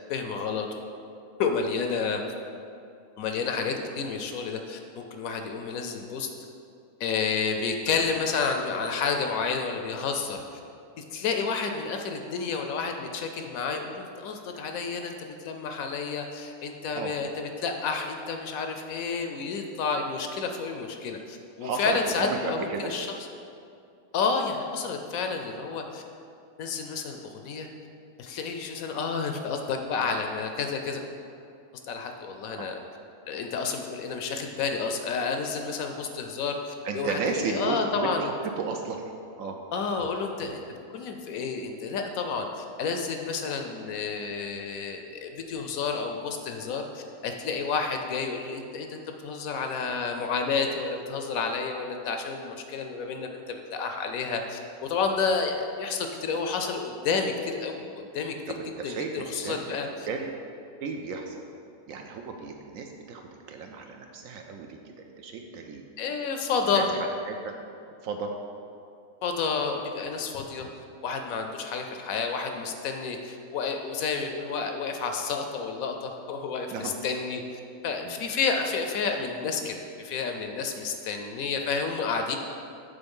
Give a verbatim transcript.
فهم غلط ومليانة ومليانة حاجات كتير من الشغل ده، ممكن واحد يقوم منزّل post آآ بيتكلّم مثلًا عن على حاجة معيّنة والّا بيهزّر، تلاقي واحد من آخر الدنيا والّا واحد متشاكل معاه يقول له: "أنت قصدك عليّا أنا، أنت بتلمّح عليّا، أنت ب آه. أنت بتلقّح، أنت مش عارف إيه." ويطلع المشكلة فوق المشكلة، وفعلًا حصلت ساعات معاك بيبقى قبل ممكن كده؟ الشخص آه، يعني حصلت فعلًا اللي هو نزّل مثلًا أغنية فتلاقيه مثلًا آه، أنت قصدك بقى على كذا، كذا، قصدي على حد والله آه. أنا أنت أصلًا بتقول إيه أنا مش واخد بالي أصلًا، أ أنزّل مثلًا post هزار يقوم أنت حد يقول ناسي لي آه الpost اللي أنت طبعًا. حطيته أصلًا، آه. آه، أقول له: "أنت أنت بتتكلّم في إيه؟ أنت" لأ طبعًا، أنزّل مثلًا فيديو هزار أو post هزار، هتلاقي واحد جاي يقول لي: "أنت إيه ده أنت بتهزر على معاناتي والّا بتهزر عليّا والّا أنت عشان المشكلة اللي ما بيننا فأنت بتلقّح عليها." وطبعًا ده بيحصل كتير أوي وحصل قدّامي كتير أوي، قدّامي كتير طب أنت جدًا، جدًا، شايف ده وخصوصًا بقى فعلًا ليه بيحصل؟ يعني هو بي الناس بتاخد الكلام على نفسها أوي ليه كده؟ أنت شايف ده ليه؟ آآ فَضا. ناس حساسة فضا؟ فضا بيبقى ناس فاضية، واحد ما عندوش حاجة في الحياة، واحد مستني وا وزي ما بنقول وا واقف على السقطة واللقطة، هو واقف نعم. مستني، ففي فئة فئة فئة من الناس كده، في فئة من الناس مستنية فهُم قاعدين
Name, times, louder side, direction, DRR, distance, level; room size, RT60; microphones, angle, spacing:
voice 1, 0.1-0.8 1.4-2.2 3.2-6.3 7.0-10.4 11.0-23.1 24.1-26.0 26.6-27.7 28.2-31.0 31.9-32.8 33.3-38.3 39.7-40.6 40.9-57.9 58.1-58.3 58.8-59.9 66.0-66.9 69.2-70.7 71.0-77.4 77.8-82.4, left 5 dB, 70° left, 4 dB, 0.9 m, -30 dB
voice 2, 21.6-22.9 32.6-32.7 36.8-39.0 39.4-39.6 40.4-40.5 58.5-60.4 60.8-61.5 61.9-65.8 66.7-67.5 68.0-68.3 76.7-77.0 78.0-78.2, right 4 dB, 70° right, 3 dB, 0.9 m, -34 dB
7.0 x 4.0 x 5.3 m, 2.5 s
omnidirectional pair, 1.6 m